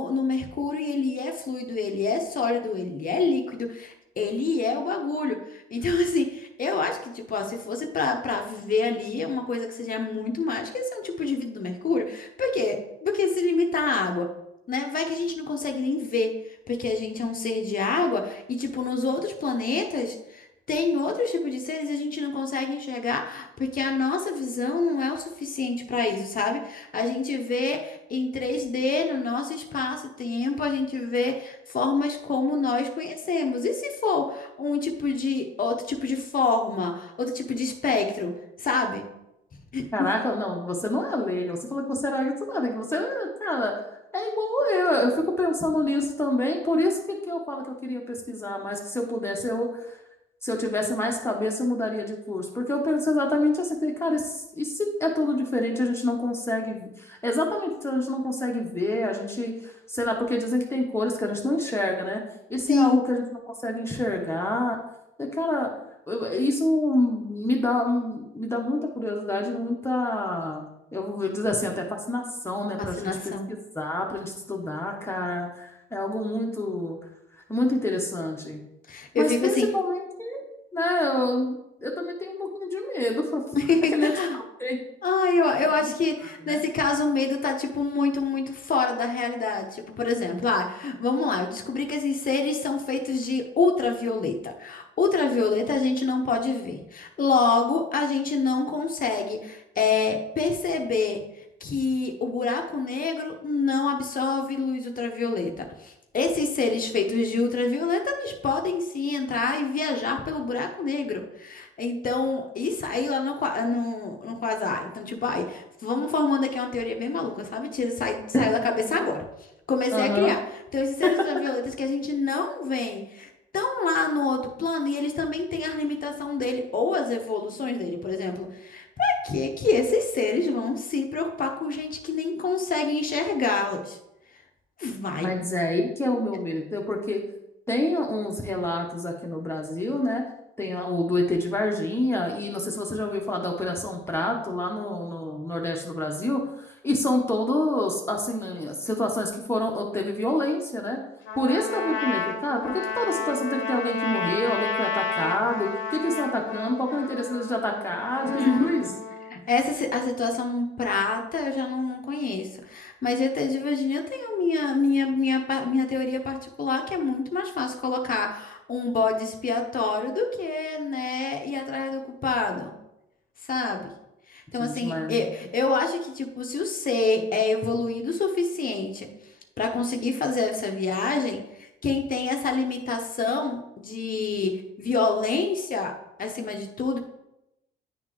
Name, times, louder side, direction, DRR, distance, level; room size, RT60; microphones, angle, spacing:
voice 1, 0.0-14.3 14.7-16.3 16.7-38.3 38.6-39.1 39.7-40.1 62.7-63.0 72.8-73.5 78.9-79.7 83.5-84.4 85.0-101.2 101.6-119.2 119.7-120.4 120.7-134.0 134.8-135.4 158.3-159.0 159.3-172.7 173.5-173.9 174.3-179.1 179.6-185.9 186.2-187.0, left 4 dB, 45° left, 4 dB, 0.8 m, -27 dB
voice 2, 39.9-43.8 44.1-50.0 50.4-62.2 62.5-63.2 63.6-64.8 65.2-65.7 66.1-70.6 70.9-73.3 73.7-77.0 77.5-78.6 79.2-80.4 80.7-83.4 83.9-84.8 85.8-85.9 86.4-86.6 118.3-118.5 119.0-119.2 119.9-120.4 121.0-121.1 135.2-137.2 137.7-140.2 140.6-151.0 151.3-158.9 174.6-175.2, left 1 dB, 10° left, 0 dB, 1.0 m, -27 dB
Trumpet, 151.2-159.3, left 4 dB, 75° left, 0.9 m, -31 dB
9.9 x 3.7 x 3.2 m, 0.86 s
cardioid pair, 90°, 20 cm